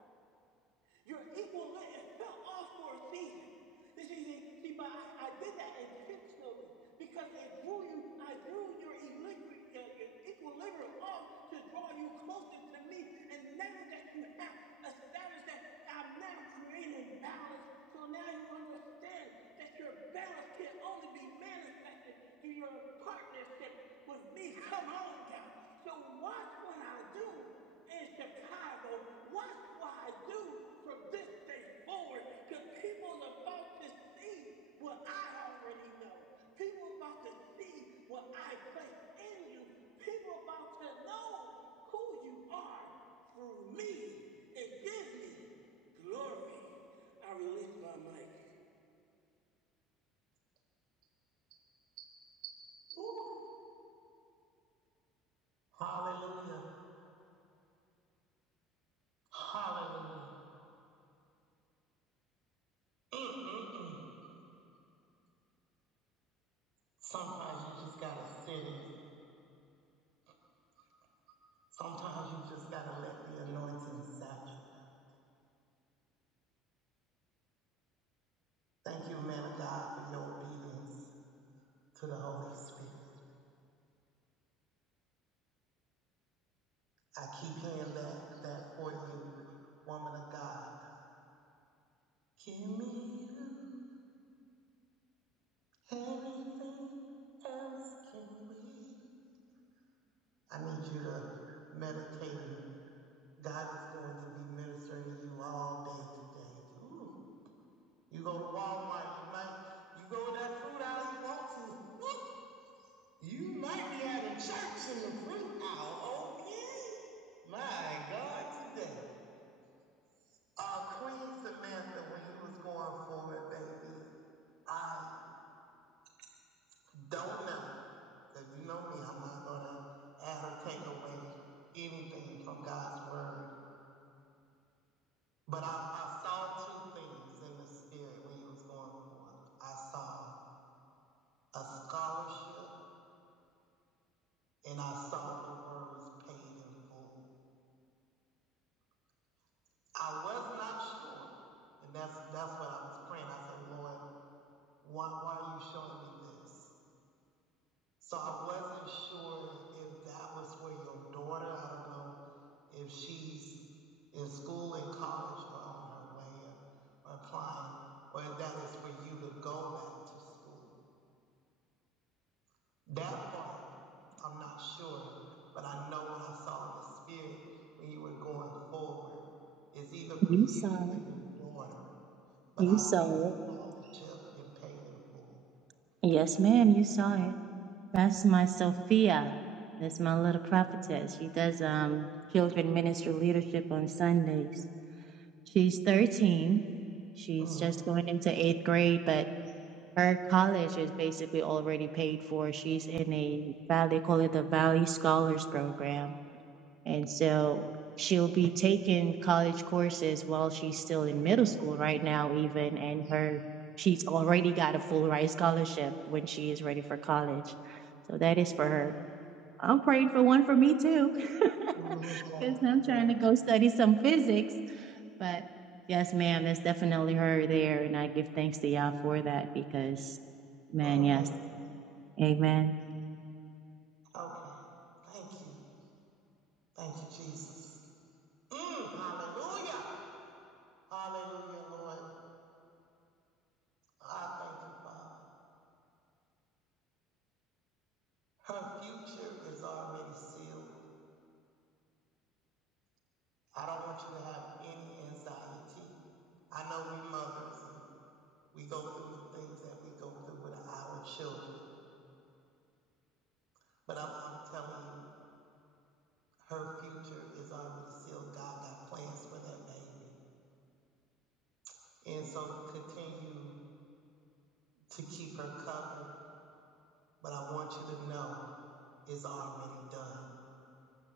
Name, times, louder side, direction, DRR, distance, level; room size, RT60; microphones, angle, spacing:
voice 1, 0.9-3.5 3.8-6.7 7.0-17.7 17.9-22.2 22.4-23.7 24.0-27.5 27.9-30.6 30.8-34.5 34.8-39.7 40.0-41.5 41.8-42.9 43.3-44.2 44.5-45.5 45.9-48.5, right 7 dB, 85° right, 2 dB, 2.7 m, -47 dB
voice 2, 52.9-53.3 55.7-56.7 59.3-60.3 63.1-64.4 67.0-69.1 70.3-70.4 71.7-74.8 78.8-81.1 81.9-83.1 87.1-89.6 89.9-91.1 92.4-93.7 95.8-97.0 97.4-98.9 100.5-102.6 103.4-107.1 108.1-111.7 112.0-112.2 113.2-117.0 117.4-119.0 120.6-124.1 124.7-125.4 126.9-131.4 131.7-133.8 135.5-140.5 141.5-142.7 144.6-147.1 149.9-151.3 151.8-154.0 154.8-156.5 158.0-162.2 162.7-163.6 164.1-166.5 167.0-170.7 172.9-173.6 174.2-179.2 179.7-181.9 182.5-183.2 183.5-185.4 197.4-197.8 211.1-211.5 212.6-213.2 221.7-223.1 230.8-231.3 231.6-231.8 234.1-234.8 235.0-235.6 236.7-237.8 238.5-239.9 240.9-242.1 244.0-245.2 248.4-250.7 253.5-255.9 256.5-257.8 258.5-261.6 263.9-265.1 266.4-270.1 272.0-273.6 274.9-276.1 277.2-278.7 279.1-280.6, right 5 dB, 70° right, 2 dB, 4.7 m, -44 dB
voice 3, 180.3-181.0 182.6-183.3 186.0-187.4 187.9-189.3 189.8-192.1 192.3-194.6 195.5-196.6 197.2-199.3 200.0-206.2 206.8-207.7 208.0-213.4 213.8-217.8 218.1-218.9 219.6-221.8 222.0-224.4 224.8-224.9 225.2-225.4 225.9-230.2 230.7-231.2 232.2-232.7, right 8 dB, 55° right, 10 dB, 1.2 m, -29 dB
26.5 x 12.0 x 8.7 m, 2.6 s
supercardioid pair, 95°, 0 cm